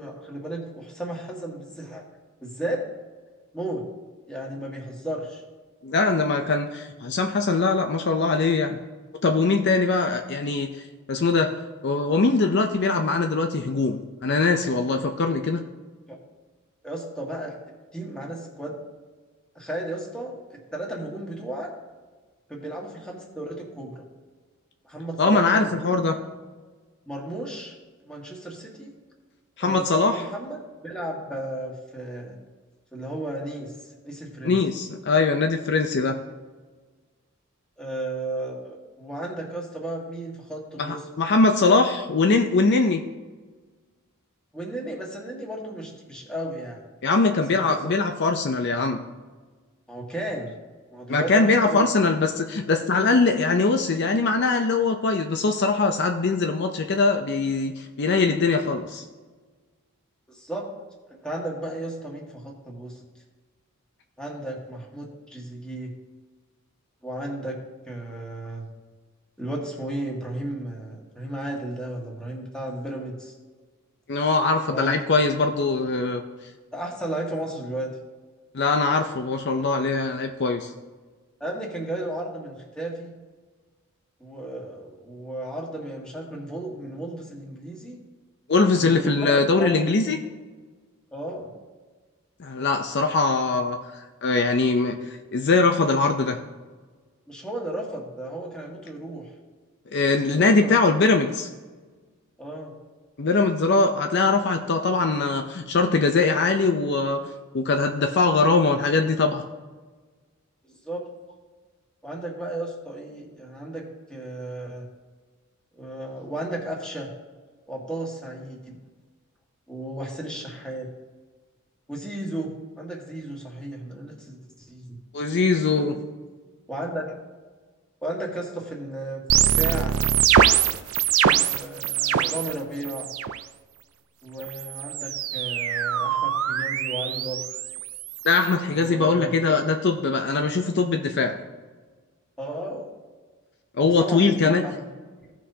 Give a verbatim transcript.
خلي بالك، وحسام حسن بالذات بالذات موت، يعني ما بيهزرش. لا لما كان حسام حسن، لا لا ما شاء الله عليه يعني. طب ومين تاني بقى يعني اسمه ده؟ ومين دلوقتي بيلعب معانا دلوقتي هجوم؟ انا ناسي والله، فكرني كده. يا اسطى بقى التيم معانا سكواد، تخيل يا اسطى الثلاثه النجوم بتوعك بيلعبوا في الخمس دوريات الكبرى. محمد اه ما انا صلاح عارف الحوار ده. مرموش مانشستر سيتي، محمد صلاح محمد بيلعب آه، في في اللي هو نيس نيس الفرنسي. نيس، ايوه النادي الفرنسي ده. آه وعندك يا اسطى بقى مين في خط مح- النص؟ محمد صلاح ونن والنني. والنني، بس النني برضه مش مش قوي يعني. يا عم كان حسام بيلعب حسن بيلعب في ارسنال يا عم. ما هو كان، ما هو ما دلوقتي كان بيلعب في مستوى. ارسنال، بس بس على الاقل يعني وصل، يعني معناها اللي هو كويس. بس هو الصراحه ساعات بينزل الماتش كده بي... بينيل الدنيا خالص. بالظبط. انت عندك بقى يا اسطى مين في خط الوسط؟ عندك محمود تريزيجيه، وعندك آه، الواد اسمه ايه، ابراهيم آه، ابراهيم عادل ده، ولا ابراهيم بتاع بيراميدز. ان هو عارفه ده لعيب وعندك كويس برضو آه، ده احسن لعيب في مصر دلوقتي. لا انا عارفه ما شاء الله عليه لعيب كويس. قبل كان جاي له عرض من ختافي و... وعرض من- مش عارف من فول... من وولفز الانجليزي. وولفز اللي في وراح الدوري راح الانجليزي. اه لا الصراحه آه، يعني م- ازاي رفض العرض ده؟ مش هو اللي رفض، ده هو كان هيموت ويروح، آه، بس هو النادي اللي بتاعه رفض. البيراميدز. اه بيراميدز را- هتلاقيها رفعت طبعا آه، شرط جزائي عالي و... وكانت هتدفعه غرامه والحاجات دي طبعا. بالظبط. وعندك بقى يا اسطى ايه يعني، عندك آه آه وعندك قفشه، وعبد الله السعيد، وحسين الشحات، وزيزو. عندك زيزو صحيح، احنا قلنا نسيت زيزو. وزيزو. وعندك وعندك يا اسطى في ال- في الدفاع آه رامي ربيعه، وعندك آه احمد حجازي وعلي جبر. ده احمد حجازي بقول لك كده، ده توب بقى، انا بشوفه توب الدفاع. اه هو وسام طويل عاشور كمان.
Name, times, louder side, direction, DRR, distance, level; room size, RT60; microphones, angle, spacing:
voice 1, 0.0-2.0 2.4-2.9 3.5-3.8 4.3-5.4 12.0-12.2 16.1-16.2 16.8-17.6 17.9-18.8 19.6-21.7 22.5-24.0 24.8-26.1 27.1-27.8 28.0-28.9 29.6-32.4 32.9-34.6 37.8-41.1 44.5-46.8 47.5-48.0 49.9-50.5 50.9-51.9 60.3-60.7 61.1-63.0 64.2-65.9 67.0-67.6 67.9-68.7 69.4-73.3 74.7-75.0 76.7-78.0 81.4-83.1 84.2-88.0 88.7-89.8 91.1-91.5 97.3-99.3 100.0-100.8 102.4-102.8 110.6-111.1 112.0-114.9 115.7-117.1 117.7-118.8 119.7-120.9 121.9-125.0 125.8-125.9 126.7-127.2 128.0-130.0 131.2-133.1 134.2-137.4 138.7-139.6 142.4-142.9 143.8-144.8, right 1 dB, 5° left, -2 dB, 1.7 m, -34 dB
voice 2, 5.8-8.8 9.2-10.7 11.1-15.6 25.2-26.2 29.6-30.2 34.4-36.2 40.8-43.0 47.0-49.0 51.1-59.0 74.1-76.2 78.5-80.7 88.5-90.2 92.4-93.8 94.2-96.4 99.9-101.5 103.2-107.2 107.5-109.4 125.1-125.9 138.2-141.4 143.8-144.6, left 3 dB, 50° left, 5 dB, 0.5 m, -22 dB
sound 1, 129.3-132.5 132.8-133.4 134.4-138.5, right 9 dB, 70° right, 0.4 m, -23 dB
16.5 x 6.1 x 2.8 m, 1.4 s
head